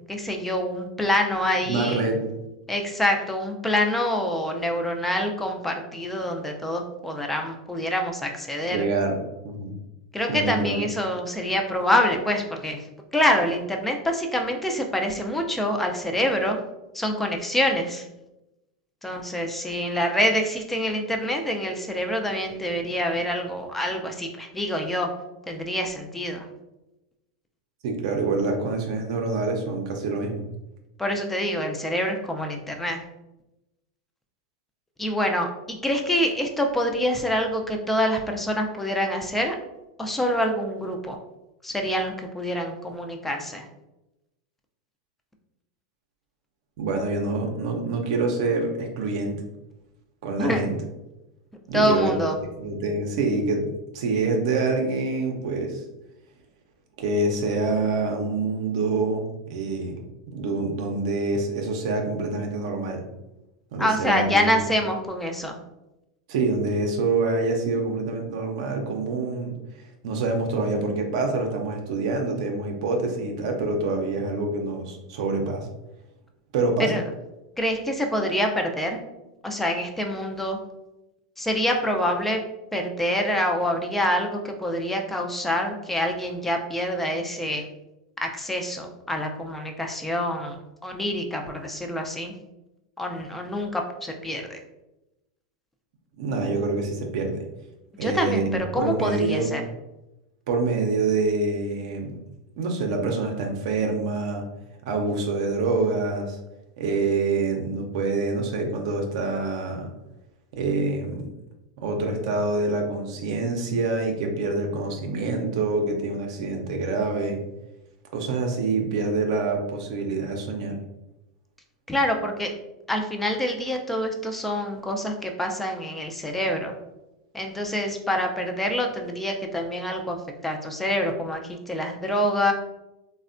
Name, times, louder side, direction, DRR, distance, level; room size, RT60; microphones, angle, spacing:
voice 1, 0.1-2.0 2.7-8.9 10.1-12.9 13.1-16.6 16.9-18.0 19.0-25.1 25.5-26.5 31.0-33.0 35.0-39.5 40.0-41.2 41.6-43.7 50.4-50.6 51.7-52.4 63.8-65.6 76.8-77.0 77.6-79.0 79.4-80.6 81.4-82.4 82.7-87.6 88.2-92.4 93.0-94.6 98.0-98.4 98.7-99.6 121.9-122.5 122.9-126.7 127.3-130.2 130.4-132.5, equal, 5° left, 3 dB, 0.4 m, -26 dB
voice 2, 1.6-2.2 8.7-9.8 10.3-10.9 27.8-30.4 46.8-49.4 50.2-50.8 51.7-52.3 52.6-55.8 57.0-60.0 60.3-63.0 63.7-64.5 66.3-69.5 70.0-75.7 76.5-76.9 96.2-97.4 98.0-99.5 100.5-102.2 102.6-104.5 104.9-106.4 106.8-109.9 110.5-111.3 111.8-117.4 118.1-120.8, right 3 dB, 65° right, 2 dB, 0.5 m, -26 dB
3.3 x 2.1 x 2.5 m, 0.96 s
supercardioid pair, 135°, 3 cm